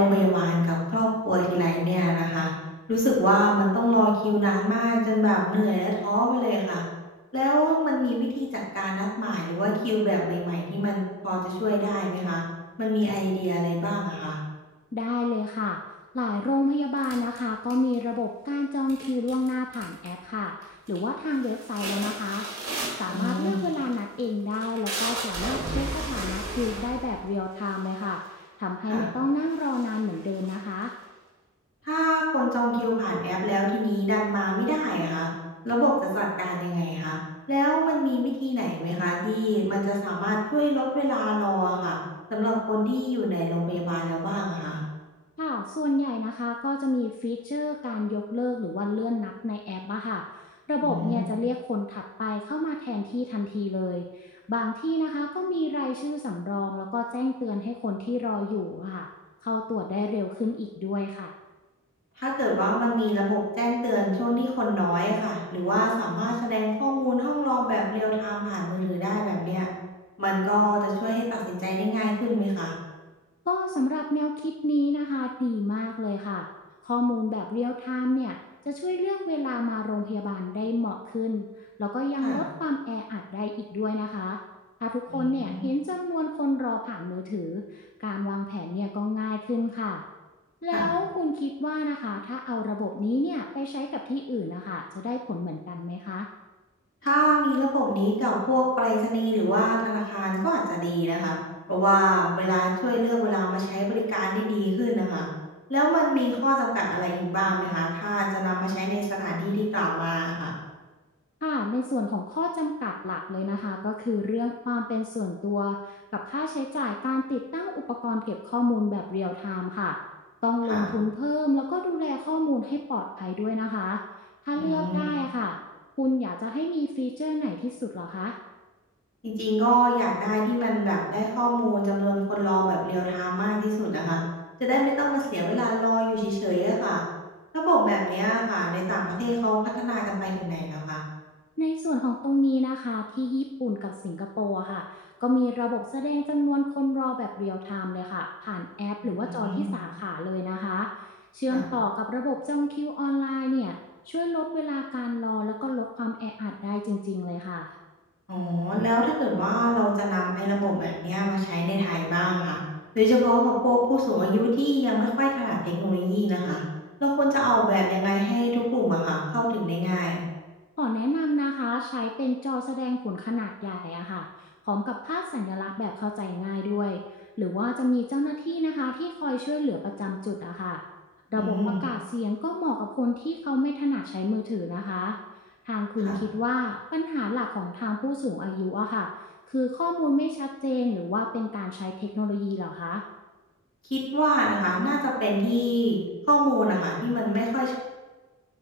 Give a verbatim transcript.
โรงพยาบาลกับครอบครัวทีไรเนี่ยนะคะรู้สึกว่ามันต้องรอคิวนานมากจนแบบเหนื่อยและท้อไปเลยค่ะแล้วมันมีวิธีจัดการนัดหมายหรือว่าคิวแบบใหม่ๆที่มันพอจะช่วยได้ไหมคะมันมีไอเดียอะไรบ้างอะคะได้เลยค่ะหลายโรงพยาบาลนะคะก็มีระบบการจองคิวล่วงหน้าผ่านแอปค่ะหรือว่าทางเว็บไซต์แล้วนะคะสาอืมารถเลือกเวลานัดเองได้แล้วก็สามารถเช็คสถานะคิวได้แบบเรียลไทม์เลยค่ะทำให้ค่ะไม่ต้องนั่งรอนานเหมือนเดิมนะคะ ถ้าคนจองคิวผ่านแอปแล้วทีนี้ดันมาไม่ได้อะคะระบบจะจัดการยังไงคะแล้วมันมีวิธีไหนไหมคะที่มันจะสามารถช่วยลดเวลารออะค่ะสำหรับคนที่อยู่ในโรงพยาบาลแล้วบ้างอะคะค่ะส่วนใหญ่นะคะก็จะมีฟีเจอร์การยกเลิกหรือว่าเลื่อนนัดในแอปอะค่ะระบอืบเนี่ยจะม เรียกคนถัดไปเข้ามาแทนที่ทันทีเลยบางที่นะคะก็มีรายชื่อสำรองแล้วก็แจ้งเตือนให้คนที่รออยู่อะค่ะเข้าตรวจได้เร็วขึ้นอีกด้วยค่ะ ถ้าเกิดว่ามันมีระบบแจ้งเตือนช่วงที่คนน้อยอะค่ะหรือว่าสามารถแสดงข้อมูลห้องรอแบบเรียลไทม์ผ่านมือถือได้แบบเนี้ยมันก็จะช่วยให้ตัดสินใจได้ง่ายขึ้นไหมคะก็สำหรับแนวคิดนี้นะคะดีมากเลยค่ะข้อมูลแบบเรียลไทม์เนี่ยจะช่วยเลือกเวลามาโรงพยาบาลได้เหมาะขึ้นแล้วก็ยังค่ะลดความแออัดได้อีกด้วยนะคะถ้าทุกคอืนเนี่ยเห็นมจำนวนคนรอผ่านมือถือการวางแผนเนี่ยก็ง่ายขึ้นค่ะแล้ค่ะ วคุณคิดว่านะคะถ้าเอาระบบนี้เนี่ยไปใช้กับที่อื่นนะคะจะได้ผลเหมือนกันไหมคะ ถ้ามีระบบนี้กับพวกไปรษณีย์หรือว่าธนาคารก็อาจจะดีนะคะเพราะว่าเวลาช่วยเลือกเวลามาใช้บริการได้ดีขึ้นนะคะแล้วมันมีข้อจำกัดอะไรอีกบ้างไหมคะถ้าจะนำมาใช้ในสถานที่ที่กล่าวมาค่ะค่ะในส่วนของข้อจำกัดหลักเลยนะคะก็คือเรื่องความเป็นส่วนตัวกับค่าใช้จ่ายการติดตั้งอุปกรณ์เก็บข้อมูลแบบเรียลไทม์ค่ะต้องลงค่ะทุนเพิ่มแล้วก็ดูแลข้อมูลให้ปลอดภัยด้วยนะคะถ้าอืเลือกได้ม อะค่ะคุณอยากจะให้มีฟีเจอร์ไหนที่สุดเหรอคะ จริงๆก็อยากได้ที่มันแบบได้ข้อมูลจำนวนคนรอแบบ real time มากที่สุดนะคะจะได้ไม่ต้องมาเสียเวลารออยู่เฉยๆอะค่ะระบบแบบเนี้ยอะค่ะในต่างประเทศเขาพัฒนากันไปถึงไหนแล้วคะในส่วนของตรงนี้นะคะที่ญี่ปุ่นกับสิงคโปร์อะค่ะก็มีระบบแสดงจำนวนคนรอแบบเรียลไทม์เลยค่ะผ่านแอปหรือว่าจอที่สาขาเลยนะคะเชื่อมต่อค่ะกับระบบจองคิวออนไลน์เนี่ยช่วยลดเวลาการรอแล้วก็ลดความแออัดได้จริงๆเลยค่ะ อ๋อแล้วถ้าเกิดว่าเราจะนำไอ้ระบบแบบเนี้ยมาใช้ในไทยบ้างค่ะโดยเฉพาะกับพวกผู้สูงอายุที่ยังไม่ค่อยถนัดเทคโนโลยีนะคะเราควรจะออกแบบยังไงให้ทุกกลุ่มอะค่ะเข้าถึงได้ง่ายขอแนะนำนะคะใช้เป็นจอแสดงผลขนาดใหญ่อะค่ะพร้อมกับภาพสัญลักษณ์แบบเข้าใจง่ายด้วยหรือว่าจะมีเจ้าหน้าที่นะคะที่คอยช่วยเหลือประจำจุดอะค่ะระอืบบประกาศม เสียงก็เหมาะกับคนที่เขาไม่ถนัดใช้มือถือนะคะทางคุณคิดค่ะ ว่าปัญหาหลักของทางผู้สูงอายุอะค่ะคือข้อมูลไม่ชัดเจนหรือว่าเป็นการใช้เทคโนโลยีเหรอคะ คิดว่านะคะน่าจะเป็นที่ข้อมูลน่ะค่ะที่มันไม่ค่อย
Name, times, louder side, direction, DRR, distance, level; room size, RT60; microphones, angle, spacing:
voice 1, 0.0-2.5 2.9-6.8 7.3-8.5 8.7-12.4 12.8-14.4 23.1-23.6 28.9-29.1 31.8-35.3 35.6-37.1 37.5-42.0 42.3-44.8 50.8-51.3 62.2-69.7 70.2-72.7 82.2-82.4 85.1-85.6 90.7-90.9 97.0-101.3 101.7-105.3 105.7-110.5 120.7-120.9 124.5-125.0 129.2-134.2 134.6-137.0 137.5-141.0 149.0-149.8 151.5-151.6 158.3-162.6 162.9-166.6 167.0-170.2 181.3-181.8 186.0-186.2 193.9-196.0 196.3-197.8, equal, 70° left, -5 dB, 3.8 m, -25 dB
voice 2, 14.9-15.8 16.1-22.5 23.0-30.9 45.4-59.1 59.4-61.3 73.5-76.5 76.8-78.4 78.7-84.4 84.8-90.0 90.6-96.3 111.4-120.0 120.4-124.0 124.4-125.6 126.0-128.4 141.6-153.8 154.0-157.7 170.8-180.8 181.3-185.2 185.6-193.0, left 2 dB, 40° left, 3 dB, 0.6 m, -29 dB
sound 1, 17.0-18.1 18.9-19.5 19.7-20.2 20.6-21.0 21.3-28.4 29.1-29.2 29.4-31.0, right 2 dB, 20° right, 3.5 m, -34 dB
12.0 x 5.6 x 5.1 m, 1.2 s
head